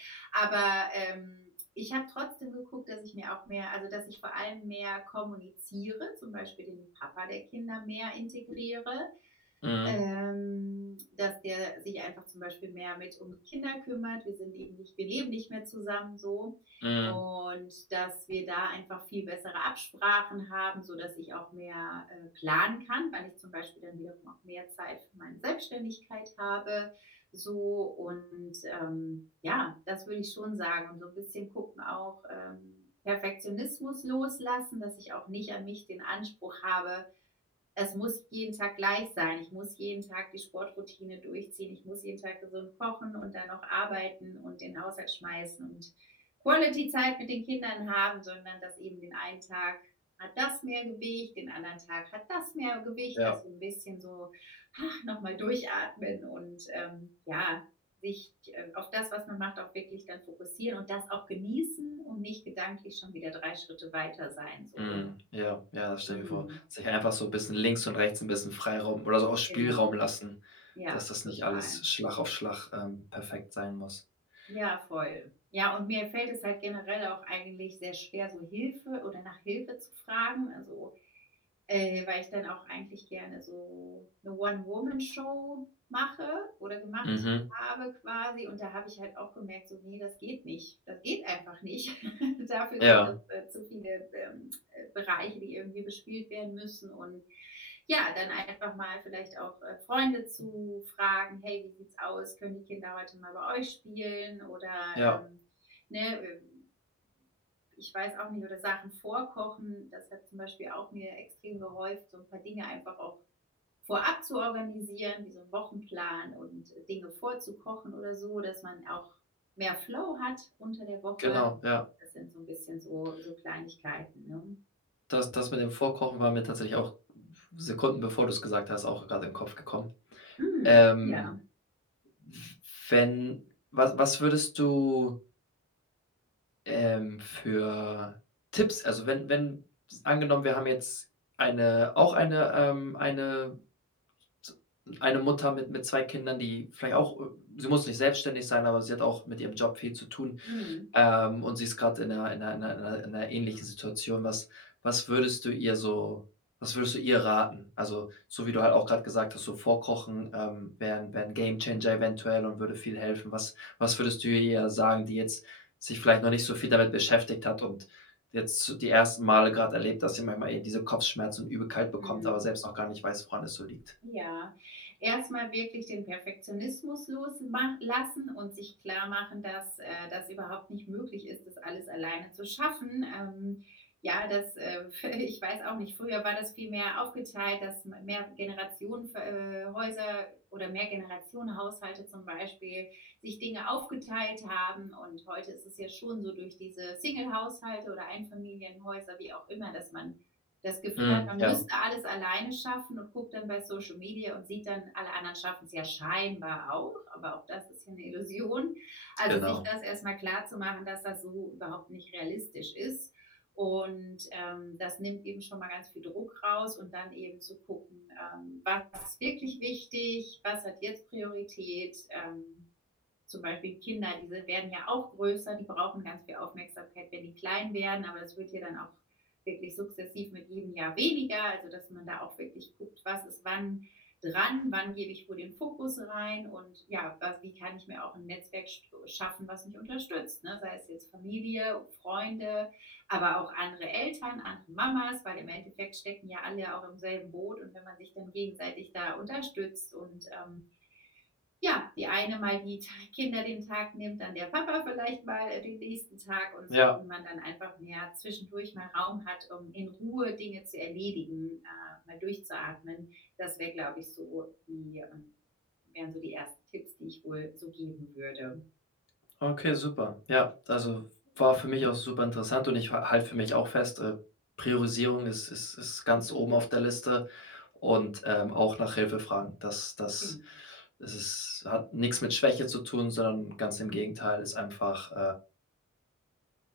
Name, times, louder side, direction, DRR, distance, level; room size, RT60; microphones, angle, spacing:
voice 1, 0.0-1.5 1.8-9.1 9.8-37.0 37.8-46.2 46.4-49.8 50.2-57.6 58.0-65.0 66.1-66.6 69.5-69.9 70.8-71.8 74.5-79.8 80.1-80.9 81.1-81.2 81.7-87.1 87.5-101.7 102.0-105.3 105.7-106.6 107.8-110.0 110.3-113.1 113.9-116.6 116.9-119.1 119.6-121.4 122.1-124.6 130.4-131.4 150.4-150.8 172.0-172.4 174.0-200.1 200.6-222.6 223.3-228.9 229.5-232.7 233.0-250.6 250.9-251.1 251.6-256.0 256.2-265.3 265.9-268.6 276.1-276.2 280.2-280.4, right 1 dB, 15° right, -5 dB, 1.0 m, -37 dB
voice 2, 9.6-9.9 16.8-17.1 53.2-53.3 64.8-70.3 70.9-74.0 87.0-87.4 92.8-93.1 105.0-105.2 121.2-121.8 125.1-126.9 127.2-127.3 127.5-129.9 130.2-130.4 130.6-131.3 132.3-133.4 133.7-135.1 136.7-138.1 138.5-139.6 139.9-141.0 141.4-143.5 144.4-144.5 144.9-156.2 156.6-158.0 158.3-168.0 168.3-173.8 201.0-201.6 209.4-209.6 256.7-256.9 269.4-271.0 271.4-274.1 274.6-285.3, left 1 dB, 60° left, 4 dB, 0.8 m, -29 dB
2.2 x 2.2 x 3.0 m, 0.27 s
head